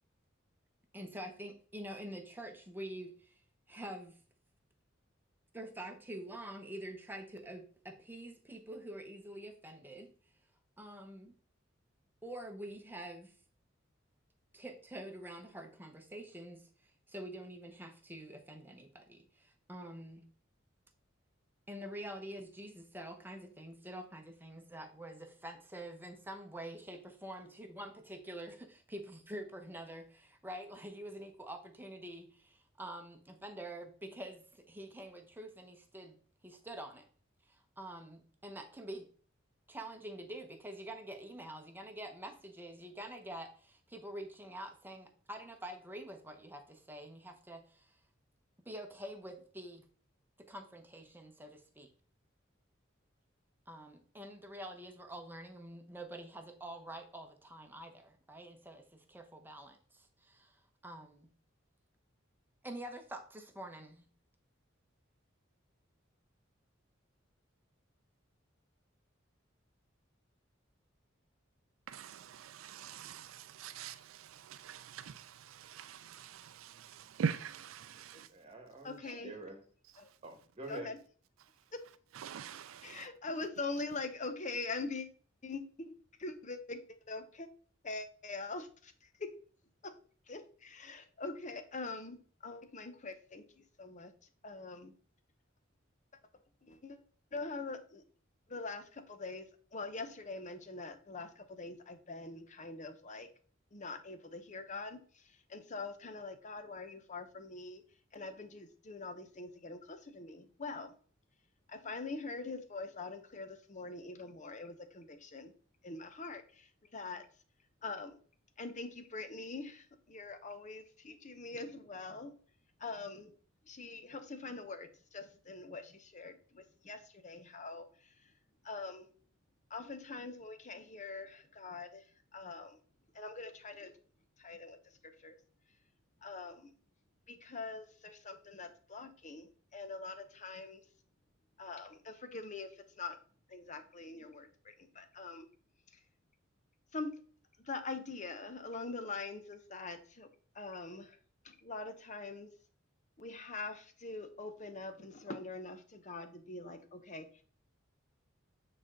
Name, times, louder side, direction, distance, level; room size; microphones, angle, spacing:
voice 1, 0.9-3.3 3.7-4.2 5.5-10.1 10.8-11.3 12.2-13.3 14.5-20.2 21.7-36.2 36.4-37.1 37.5-39.1 39.7-48.0 48.6-49.8 50.4-51.9 53.7-61.3 62.6-64.1, right 1 dB, 10° right, 1.0 m, -47 dB
voice 2, 71.9-78.3 79.9-80.2 81.4-81.6 82.1-83.1, right 7 dB, 85° right, 0.4 m, -43 dB
voice 3, 78.1-79.6 80.2-80.9, right 2 dB, 30° right, 1.6 m, -47 dB
voice 4, 78.8-79.3 80.0-80.1 80.7-81.0 81.7-81.8 82.8-85.1 85.4-85.9 86.2-86.8 87.1-87.5 87.8-89.3 89.8-89.9 90.3-94.1 94.4-94.9 96.6-97.0 97.3-98.1 98.5-103.3 103.7-107.8 108.1-110.9 111.7-115.5 115.8-117.3 117.8-118.2 118.6-122.3 122.8-123.3 123.6-128.3 128.6-129.1 129.7-132.8 133.1-134.0 134.4-135.4 136.2-136.7 137.3-140.8 141.6-143.2 143.5-145.5 146.9-147.2 147.6-150.3 150.5-151.2 151.4-152.5 153.2-157.4, left 3 dB, 40° left, 0.9 m, -44 dB
8.9 x 4.3 x 3.8 m
head